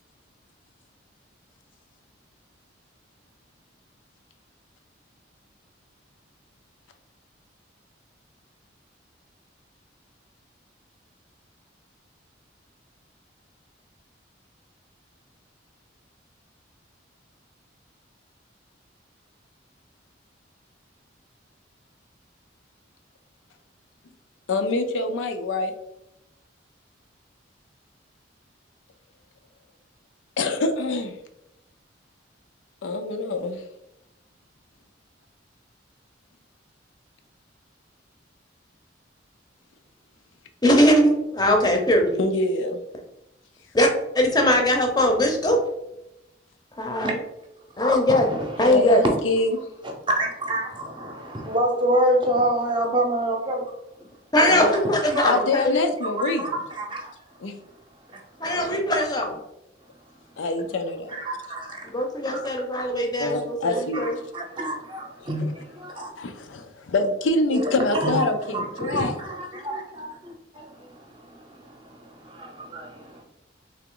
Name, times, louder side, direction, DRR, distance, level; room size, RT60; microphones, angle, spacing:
voice 1, 24.5-25.7 30.4-31.1 32.8-33.6 42.2-42.8 48.6-49.6 54.5-54.7 55.2-56.5 57.4-57.5 60.4-61.1 63.2-64.1 65.2-65.3 66.2-69.2, left 2 dB, 90° left, 7 dB, 0.5 m, -25 dB
voice 2, 40.6-42.2 43.7-43.9 44.1-45.6 46.7-47.2 47.8-48.3 48.6-49.0 54.3-55.9 58.4-59.4 61.8-64.2, left 1 dB, 20° left, 2 dB, 0.6 m, -20 dB
voice 3, 48.3-48.7 50.1-53.7 55.1-55.4 56.0-57.1 58.1-58.2 61.2-61.9 62.3-62.5 63.7-66.1 67.5-73.2, right 1 dB, 25° right, 1 dB, 0.7 m, -28 dB
3.4 x 2.9 x 3.7 m, 0.86 s
head